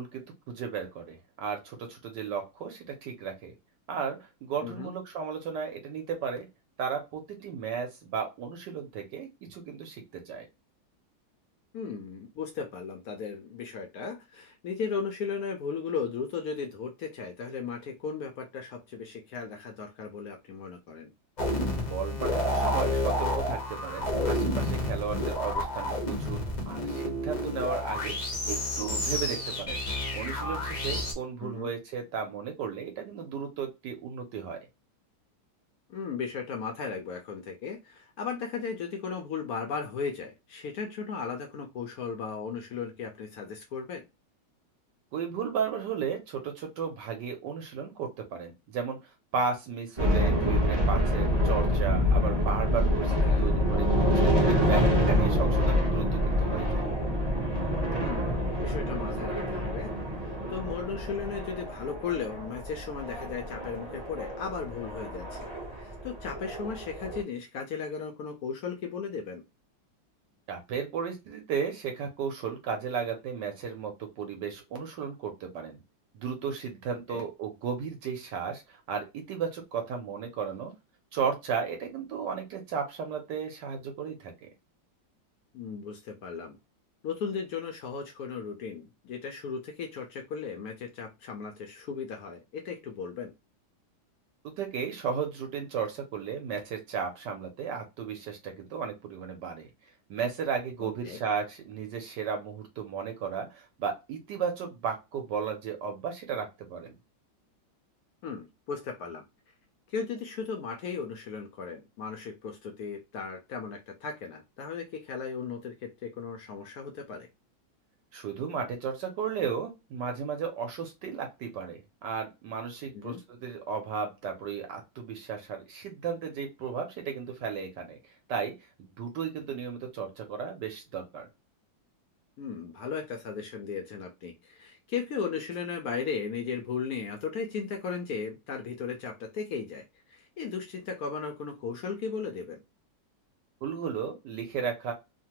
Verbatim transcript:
কিন্তু খুঁজে বের করে। আর ছোট, ছোট যে লক্ষ্য সেটা ঠিক রাখে। আর হুম, হুম। গঠনমূলক সমালোচনায় এটা নিতে পারে। তারা প্রতিটি ম্যাচ বা অনুশীলন থেকে কিছু কিন্তু শিখতে চায়। হুম, বুঝতে পারলাম তাদের বিষয়টা। নিজের অনুশীলনের ভুলগুলো দ্রুত যদি ধরতে চায়, তাহলে মাঠে কোন ব্যাপারটা সবচেয়ে বেশি খেয়াল রাখা দরকার বলে আপনি মনে করেন? বল পাঠানোর সময় সতর্ক থাকতে পারেন। আশেপাশে খেলোয়াড়দের অবস্থান বুঝুন। আর সিদ্ধান্ত নেওয়ার আগে একটু ভেবে দেখতে পারেন। অনুশীলন শেষে কোন ভুল হুম, হুম। হয়েছে তা মনে করলে এটা কিন্তু দ্রুত একটি উন্নতি হয়। হুম, বিষয়টা মাথায় রাখবো এখন থেকে। আবার দেখা যায় যদি কোনো ভুল বারবার হয়ে যায়, সেটার জন্য আলাদা কোনো কৌশল বা অনুশীলন কি আপনি সাজেস্ট করবেন? ওই ভুল বারবার হলে ছোট, ছোট ভাগে অনুশীলন করতে পারেন। যেমন পাস মিস হলে ধরে পাসের চর্চা, আবার বারবার পরিস্থিতি তৈরি করে ব্যাখ্যা নিয়ে সংশোধন দ্রুত কিন্তু হয়ে যায়। হুম, বিষয়টা মাথায় রাখতে হবে। তো অনুশীলনে যদি ভালো করলেও ম্যাচের সময় দেখা যায় চাপের মুখে পড়ে আবার ভুল হয়ে যাচ্ছে। তো চাপের সময় শেখা জিনিস কাজে লাগানোর কোনো কৌশল কি বলে দেবেন? চাপের পরিস্থিতিতে শেখা কৌশল কাজে লাগাতে ম্যাচের মতো পরিবেশ অনুসরণ করতে পারেন। দ্রুত সিদ্ধান্ত ওকে। ও গভীর যেই শ্বাস আর ইতিবাচক কথা মনে করানো চর্চা এটা কিন্তু অনেকটা চাপ সামলাতে সাহায্য করেই থাকে। হুম, বুঝতে পারলাম। নতুনদের জন্য সহজ কোনো রুটিন, যেটা শুরু থেকেই চর্চা করলে ম্যাচের চাপ সামলাতে সুবিধা হয়, এটা একটু বলবেন? শুরু থেকেই সহজ রুটিন চর্চা করলে ম্যাচের চাপ সামলাতে আত্মবিশ্বাসটা কিন্তু অনেক পরিমাণে বাড়ে। ম্যাচের আগে গভীর ওকে। শ্বাস, নিজের সেরা মুহূর্ত মনে করা বা ইতিবাচক বাক্য বলার যে অভ্যাস সেটা রাখতে পারেন। হুম, বুঝতে পারলাম। কেউ যদি শুধু মাঠেই অনুশীলন করেন, মানসিক প্রস্তুতি তার তেমন একটা থাকে না, তাহলে কি খেলায় উন্নতির ক্ষেত্রে কোনো সমস্যা হতে পারে? শুধু মাঠে চর্চা করলেও মাঝে, মাঝে অস্বস্তি লাগতেই পারে। আর মানসিক হুম। প্রস্তুতির অভাব, তারপরে এই আত্মবিশ্বাস আর সিদ্ধান্তের যে প্রভাব সেটা কিন্তু ফেলে এখানে। তাই দুটোই কিন্তু নিয়মিত চর্চা করা বেশ দরকার। হুম, ভালো একটা সাজেশন দিয়েছেন আপনি। কেউ, কেউ অনুশীলনের বাইরে নিজের ভুল নিয়ে এতটাই চিন্তা করেন যে তার ভিতরে চাপটা থেকেই যায়। এই দুশ্চিন্তা কমানোর কোনো কৌশল কি বলে দেবেন? ভুলগুলো লিখে রাখা,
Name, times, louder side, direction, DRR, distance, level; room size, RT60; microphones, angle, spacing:
voice 1, 0.0-3.5 3.9-6.5 6.8-10.5 21.9-29.8 30.1-34.6 45.1-49.0 49.3-56.9 70.5-75.8 76.1-80.7 81.1-84.5 94.4-99.7 100.1-107.0 118.1-128.0 128.3-128.5 128.8-131.3 143.6-144.9, right 6 dB, 70° right, 4 dB, 1.2 m, -34 dB
voice 2, 4.6-4.9 11.7-21.1 31.4-31.7 35.9-44.1 53.2-53.5 58.0-59.9 60.2-65.5 65.8-69.4 77.1-77.2 85.5-86.6 87.0-93.3 100.8-101.2 108.2-109.2 109.9-117.3 122.9-123.2 132.4-142.6, left 6 dB, 80° left, 3 dB, 0.8 m, -36 dB
sound 1, 21.4-31.1, left 1 dB, 60° left, 0.4 m, -30 dB
sound 2, 50.0-67.2, equal, 35° right, 0.4 m, -27 dB
3.2 x 2.1 x 2.8 m, 0.24 s
omnidirectional pair, 2.1 m